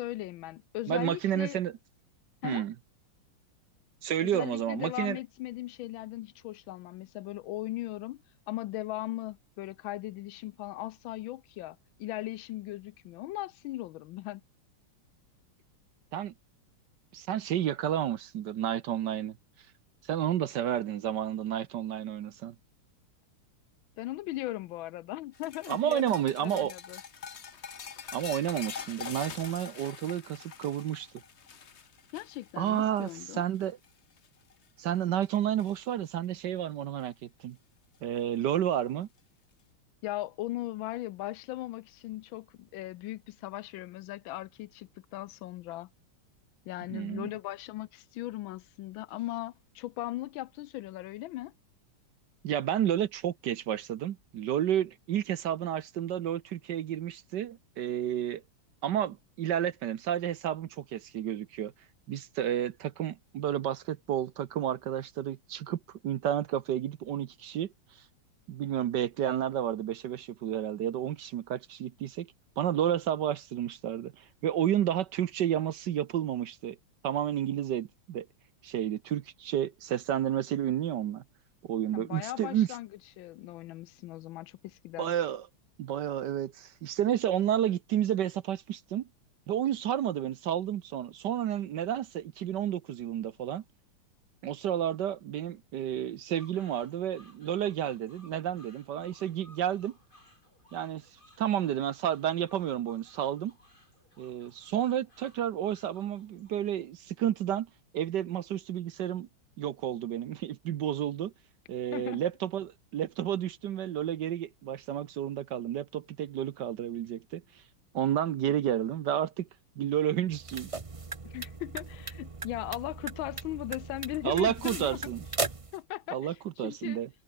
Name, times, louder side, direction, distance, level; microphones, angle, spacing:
voice 1, 0.0-1.6 2.4-2.6 4.2-8.2 8.5-14.4 24.0-26.1 26.4-27.0 32.1-33.4 40.0-45.9 46.7-51.5 81.9-82.9 83.2-85.1 111.9-112.2 121.2-125.0 125.7-127.0, left 16 dB, 75° left, 1.3 m, -38 dB
voice 2, 0.9-1.8 2.4-2.7 4.0-5.2 16.1-16.3 17.1-19.3 20.0-22.5 25.7-26.7 28.1-31.1 32.6-33.8 34.8-37.6 38.0-39.1 46.9-47.3 52.4-58.4 58.8-61.7 62.1-67.7 68.5-72.3 72.6-76.8 77.0-78.3 78.6-81.2 81.6-82.7 85.0-85.5 85.8-89.1 89.5-93.6 94.4-99.9 100.7-101.0 101.4-103.5 104.2-107.7 107.9-109.3 109.6-111.3 111.7-117.4 117.9-119.5 119.8-120.7 124.2-125.3 126.1-127.1, right 10 dB, 65° right, 1.3 m, -31 dB
sound 1, 25.3-33.9 34.2-34.5 35.0-35.8 37.1-37.2 38.5-38.6, left 6 dB, 40° left, 1.2 m, -45 dB
sound 2, 96.4-106.5, left 1 dB, 20° left, 8.1 m, -60 dB
sound 3, 120.3-125.8, right 4 dB, 25° right, 0.7 m, -38 dB
omnidirectional pair, 2.3 m